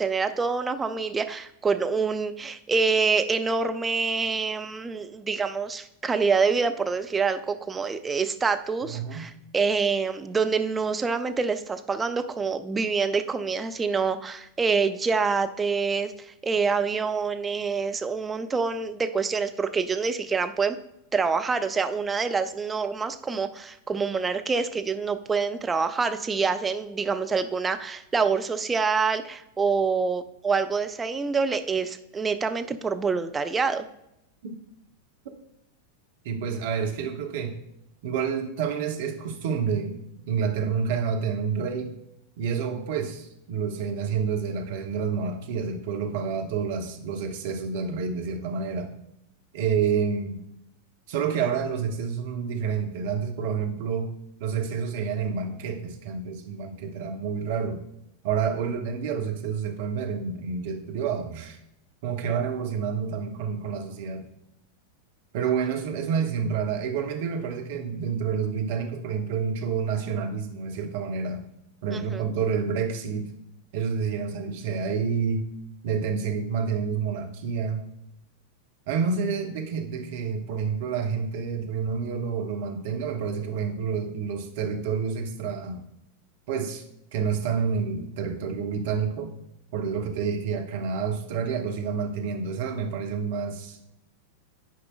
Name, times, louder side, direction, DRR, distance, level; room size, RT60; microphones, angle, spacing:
voice 1, 0.0-20.8 21.1-33.9 71.9-72.2, right 5 dB, 15° right, 8 dB, 0.5 m, -26 dB
voice 2, 8.9-9.3 36.2-37.6 38.0-41.9 42.4-48.9 49.5-50.4 51.1-54.1 54.4-57.8 58.2-61.6 62.0-64.3 65.3-71.4 71.8-73.3 73.7-75.5 75.8-77.9 78.9-85.8 86.5-86.8 87.1-89.3 89.7-93.8, right 6 dB, 50° right, 4 dB, 0.9 m, -29 dB
10.5 x 4.9 x 2.4 m, 0.83 s
figure-of-eight pair, 90°, 0 cm